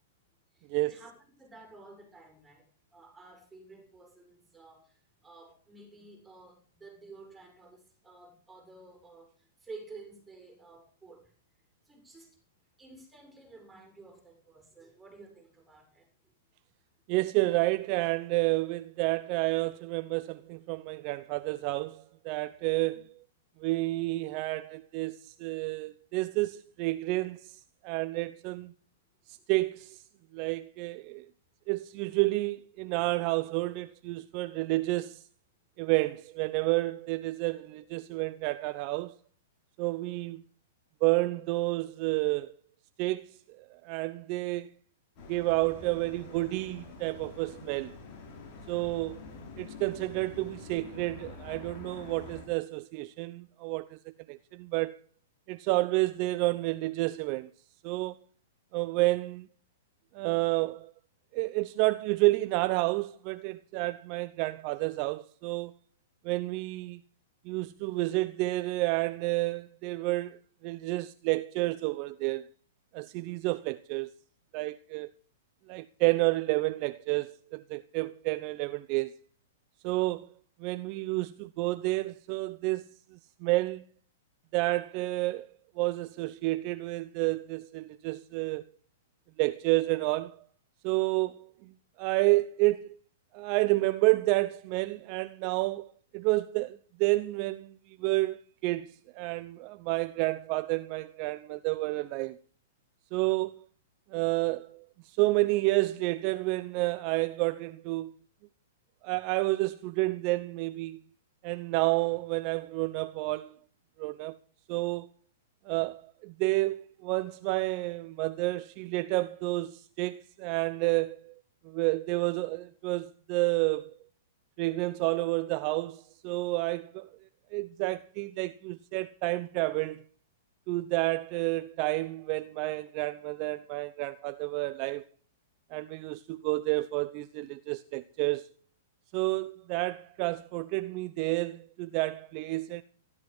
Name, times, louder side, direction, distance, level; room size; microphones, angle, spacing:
voice 1, 0.5-11.3 11.8-12.4 12.8-16.1, right 3 dB, 5° right, 7.0 m, -52 dB
voice 2, 17.1-23.1 23.6-28.7 29.3-30.0 30.3-31.3 31.7-35.2 35.8-39.1 39.8-40.4 41.0-42.5 43.0-44.7 45.3-48.0 48.7-49.2 49.6-54.0 54.3-55.0 55.5-57.5 57.8-58.1 58.7-59.5 60.1-60.9 61.3-65.7 66.2-67.0 67.5-70.4 70.6-72.4 72.9-74.1 74.5-75.1 75.7-79.1 79.8-80.3 80.6-82.9 83.4-83.8 84.5-85.5 85.8-88.6 89.4-90.4 90.8-91.7 92.0-92.9 93.3-102.4 103.1-103.6 104.1-108.1 109.0-111.0 111.4-113.6 114.0-114.4 114.7-115.1 115.7-121.3 121.6-123.9 124.6-127.1 127.5-130.0 130.7-135.0 135.7-138.5 139.1-142.8, right 21 dB, 40° right, 0.7 m, -30 dB
sound 1, 45.2-52.4, left 4 dB, 45° left, 7.5 m, -47 dB
15.0 x 13.0 x 6.2 m
hypercardioid pair, 140°, 0 cm